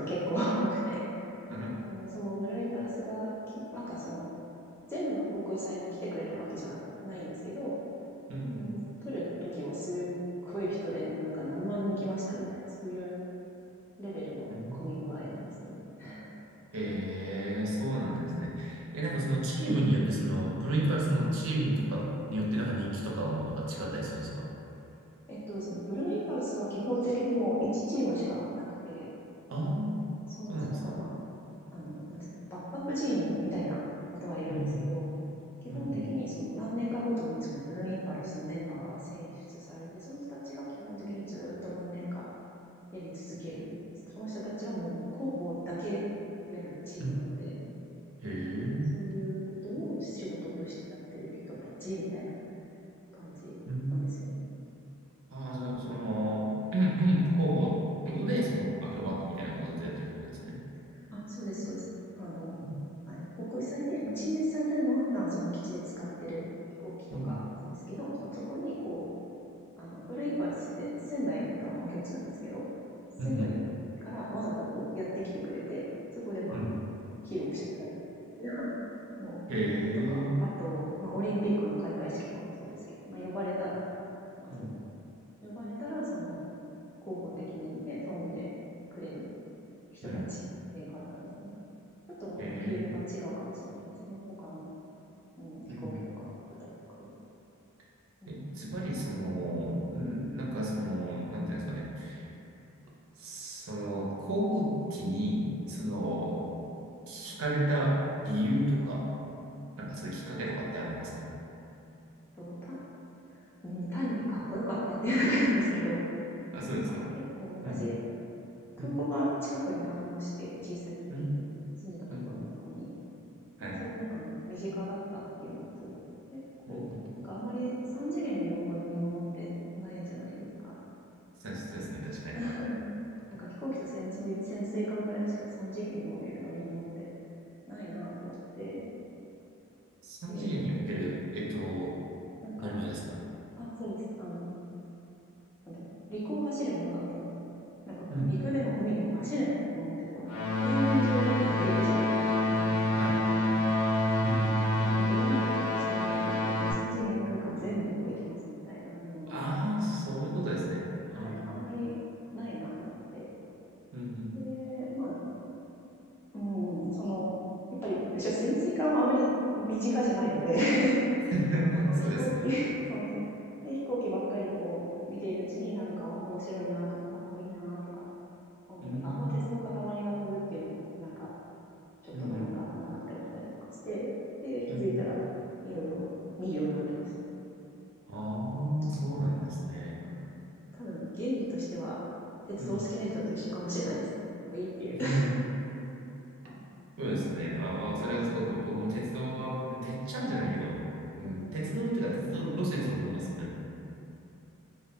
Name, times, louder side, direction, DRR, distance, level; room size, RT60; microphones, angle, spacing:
voice 1, 0.0-1.3 1.9-4.2 4.9-7.7 8.5-10.1 10.4-13.2 14.0-15.7 16.0-16.3 25.3-29.1 30.4-31.1 31.7-33.8 34.1-35.1 35.6-42.3 42.9-43.7 44.0-46.0 46.5-47.6 48.9-52.3 53.1-53.6 53.9-54.3 61.1-61.8 62.2-62.6 63.1-66.4 66.8-69.0 69.8-72.6 73.2-73.6 74.0-75.8 76.1-76.8 77.2-78.7 79.2-79.4 80.1-83.8 84.4-84.7 85.4-86.4 87.0-88.5 88.9-89.2 90.0-90.4 90.7-91.5 92.1-94.7 95.4-96.7 97.0-97.1 98.2-98.4 107.1-107.2 112.3-112.8 113.3-116.3 117.4-118.0 118.8-121.3 121.8-122.9 123.6-125.9 126.3-126.4 126.7-130.7 132.3-132.8 133.3-137.1 137.7-138.8 140.3-140.5 142.4-142.7 143.6-144.5 145.6-147.3 147.9-150.3 150.6-153.5 154.7-159.6 161.1-161.9 162.3-163.3 164.3-165.2 166.3-167.3 167.7-171.3 171.7-173.1 173.6-178.0 178.7-181.3 182.0-183.5 183.8-184.1 184.4-185.2 185.6-186.0 186.4-187.1 188.5-189.1 190.0-190.2 190.7-192.0 192.4-194.1 194.5-195.3 196.4-196.6 197.1-197.2 201.2-201.7, equal, 10° left, -9 dB, 0.4 m, -35 dB
voice 2, 8.3-8.7 14.5-15.0 16.7-24.5 29.5-29.9 30.5-30.8 34.5-34.8 35.7-36.1 47.0-47.2 48.2-49.0 53.7-54.0 55.3-57.8 58.1-60.6 62.6-62.8 67.1-67.4 73.2-73.5 76.5-76.8 79.5-80.4 84.5-84.8 90.0-90.4 92.4-92.9 95.7-96.1 98.3-102.2 103.2-106.5 107.1-109.1 109.8-111.3 116.5-117.1 117.6-117.9 118.8-118.9 121.1-121.4 122.1-122.4 123.6-123.8 126.7-127.0 131.4-132.4 140.0-142.0 142.6-143.2 148.1-148.3 153.0-153.2 154.2-154.6 159.3-161.7 163.9-164.4 171.3-172.4 178.8-179.3 182.1-182.6 184.7-185.0 188.1-190.0 192.6-192.8 195.0-195.4 197.0-200.8 201.2-203.6, right 1 dB, 60° right, -4 dB, 0.4 m, -32 dB
sound 1, 150.3-156.7, left 1 dB, 85° left, 0.4 m, -27 dB
2.2 x 2.0 x 3.4 m, 2.8 s
head